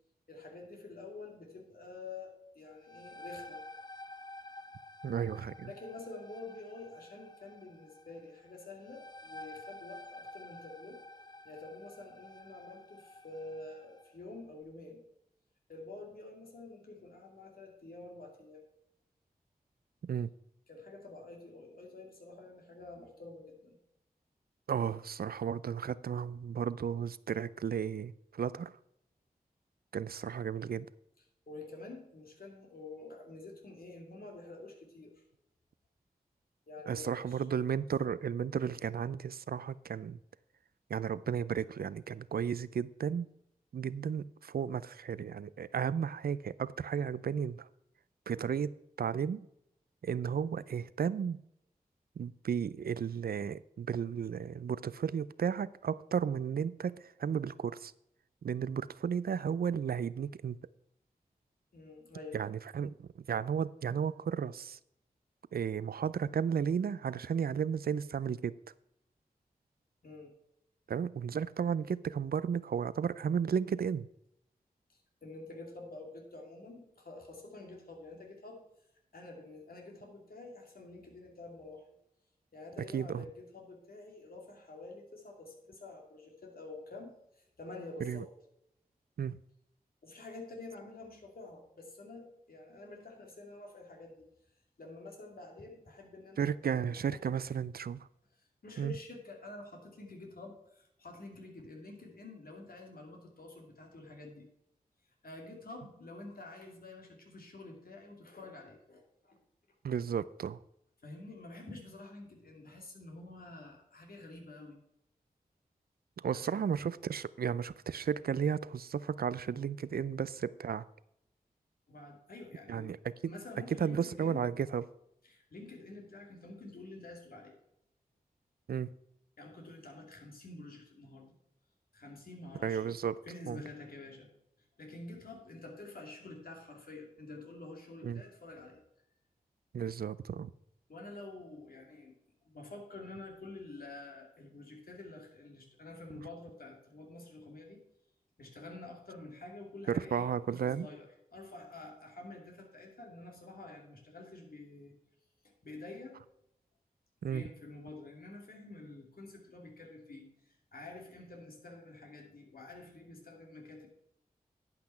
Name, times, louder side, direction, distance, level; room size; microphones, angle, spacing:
voice 1, 0.3-3.6 5.7-11.0 11.4-15.0 15.7-18.6 20.7-23.8 31.5-35.2 36.7-37.4 61.7-62.4 70.0-70.3 74.9-78.6 79.1-81.8 82.5-88.3 90.0-94.3 94.8-97.4 98.3-104.5 105.2-109.4 111.0-114.8 116.2-116.5 121.9-122.9 123.2-124.5 125.2-127.6 129.4-131.3 131.9-132.9 133.3-134.3 134.8-138.8 140.9-142.1 142.4-147.8 148.4-154.9 155.4-156.2 157.3-163.9, left 2 dB, 70° left, 2.6 m, -48 dB
sound 1, 2.6-14.1, left 2 dB, 30° left, 0.7 m, -51 dB
voice 2, 5.0-5.7 20.0-20.3 24.7-28.7 29.9-30.9 36.9-40.2 40.9-43.3 43.7-47.7 48.3-49.5 50.0-51.4 52.2-57.9 58.4-60.6 62.3-64.8 65.5-68.5 70.9-74.1 82.9-83.2 88.0-88.2 89.2-89.4 96.4-98.1 98.8-98.9 109.8-110.6 116.2-120.8 122.7-123.3 123.7-124.8 128.7-128.9 132.6-133.2 133.5-133.6 138.0-138.2 139.7-140.5 149.9-150.9 157.2-157.4, right 7 dB, 80° right, 0.4 m, -34 dB
11.0 x 5.9 x 5.6 m
cardioid pair, 45°, 15 cm